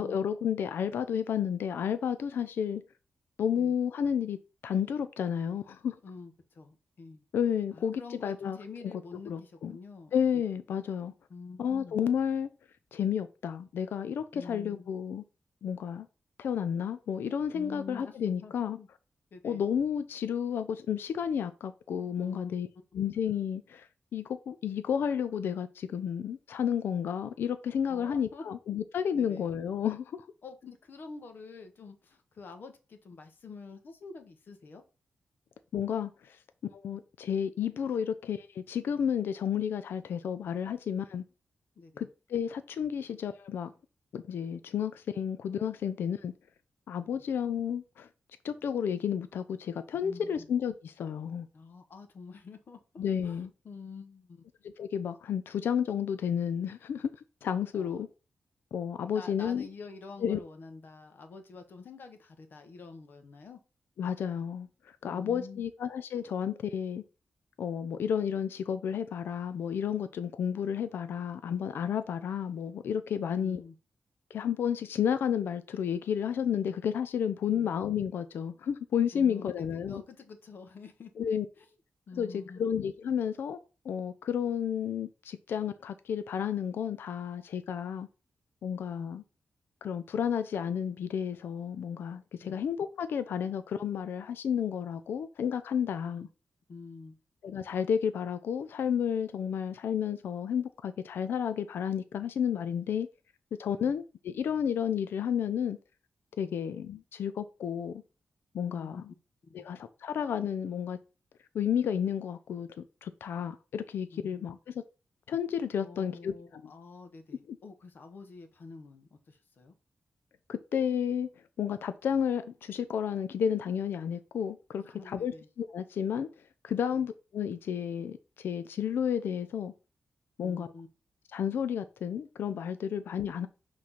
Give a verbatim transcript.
여러 군데 알바도 해 봤는데 알바도 사실 네. 너무 하는 일이 단조롭잖아요. 어 그쵸. 예. 예. 아 그런 고깃집 거에 좀 알바 같은 재미를 못 것도 그렇고. 느끼셨군요. 네. 예 맞아요. 아 음. 정말 '재미없다. 내가 이렇게 음. 살려고 뭔가 태어났나?' 뭐 이런 생각을 음. 하게 되니까 어 네네. 너무 지루하고 좀 시간이 아깝고 뭔가 '내 음. 인생이 이거 보 이거 하려고 내가 지금 사는 건가?' 이렇게 생각을 어. 하니까 못 하겠는 네네. 거예요. 어 근데 그런 거를 좀 그 아버지께 좀 말씀을 하신 적이 있으세요? 뭔가 뭐 제 입으로 이렇게 지금은 인제 정리가 잘 돼서 말을 하지만 네네. 그때 사춘기 시절 막 인제 중학생, 고등학생 때는 아버지랑 직접적으로 얘기는 못 하고 제가 편지를 음. 쓴 적이 있어요. 아. 아 정말요? 네. 음. 그래서 이제 되게 막 한 두 장 정도 되는 어. 장수로 뭐 "나 나는 아버지는 이러 이러한 네. 거를 원한다. 아버지와 좀 생각이 다르다." 이런 거였나요? 맞아요. 그러니까 음. 아버지가 사실 저한테 어 뭐 "이런 이런 직업을 해 봐라. 뭐 이런 것 좀 공부를 해 봐라. 한번 알아봐라." 뭐 이렇게 많이 음. 이렇게 한 번씩 지나가는 말투로 얘기를 하셨는데 그게 사실은 본 음. 마음인 거죠. 본심인 음 네네. 거잖아요. 어 그쵸, 그쵸. 네. 그래서 이제 음. 그런 얘기하면서 어 그런 직장을 갖기를 바라는 건 다 제가 뭔가 그런 불안하지 않은 미래에서 뭔가 그 제가 네. 행복하길 바라서 그런 말을 하시는 거라고 생각한다. 음. 내가 잘 되길 바라고 삶을 정말 살면서 행복하게 잘 살아가길 바라니까 하시는 말인데 그 저는 이제 이런 이런 일을 하면은 되게 즐겁고 뭔가 음. '내가 사 살아가는 뭔가 의미가 있는 것 같고 좋 좋다.' 이렇게 얘기를 음. 막 해서 편지를 드렸던 기억이 어. 나요. 아 네네. 어 그래서 아버지의 반응은 어떠셨어요? 그때 뭔가 답장을 주실 거라는 기대는 당연히 안 했고 그렇게 아 답을 네네. 주시진 않았지만 네. 그다음부터는 이제 제 진로에 대해서 뭔가 음. 잔소리 같은 그런 말들을 많이 안 하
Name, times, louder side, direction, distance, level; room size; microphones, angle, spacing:
voice 1, 0.0-2.8 3.4-6.0 7.3-8.6 8.8-8.9 9.3-9.8 10.1-11.1 11.6-12.5 12.9-15.2 15.6-16.1 16.4-18.8 19.4-22.7 22.9-30.3 35.7-41.2 42.0-43.7 44.1-46.3 46.9-48.1 48.4-51.5 53.0-53.5 54.6-57.1 57.4-58.1 58.7-59.7 60.2-60.4 64.0-67.0 67.6-73.6 74.3-80.0 81.2-81.5 82.2-83.6 83.8-88.1 88.6-89.2 89.8-96.3 97.4-103.1 103.6-105.8 106.4-108.0 108.5-109.1 109.5-111.0 111.5-114.8 115.3-116.6 117.5-117.6 120.5-121.3 121.6-126.3 126.6-129.7 130.4-130.7 131.3-133.5, left 8 dB, 85° left, 0.4 m, -31 dB
voice 2, 6.0-7.2 7.7-10.1 11.3-12.0 14.3-14.9 17.5-18.9 19.3-19.6 22.0-22.6 27.9-28.5 29.1-29.5 30.4-34.8 41.7-42.1 50.0-50.5 51.5-54.5 57.7-58.0 59.1-63.6 65.0-65.6 73.2-73.7 77.5-77.7 79.1-81.7 82.1-82.6 89.0-89.2 92.4-92.6 95.9-96.3 96.7-97.2 103.8-103.9 106.4-106.6 108.6-109.0 109.4-109.7 114.1-114.6 115.8-119.7 124.8-125.5 126.9-127.1 130.4-130.9, left 4 dB, 65° left, 1.2 m, -47 dB
5.9 x 3.2 x 5.7 m
cardioid pair, 80°, 4 cm